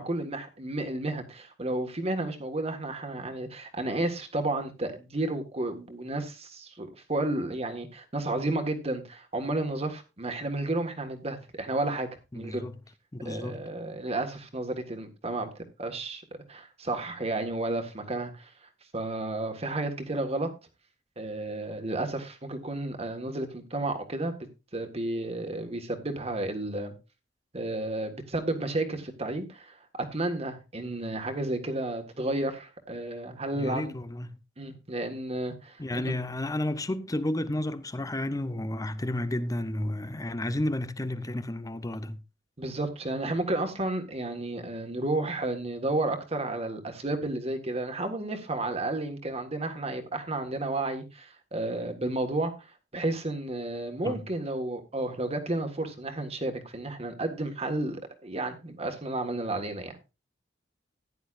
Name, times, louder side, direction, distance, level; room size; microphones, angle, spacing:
voice 1, 0.0-12.1 12.3-12.7 13.2-15.5 15.8-16.2 16.5-18.5 18.9-20.5 21.2-24.3 24.7-26.9 27.5-34.0 34.6-36.0 42.6-52.5 52.9-59.9, right 2 dB, 35° right, 1.7 m, -32 dB
voice 2, 12.3-12.8 13.1-13.6 33.6-34.4 35.8-42.2 54.0-54.2, left 1 dB, 20° left, 0.7 m, -32 dB
14.5 x 10.0 x 2.5 m
head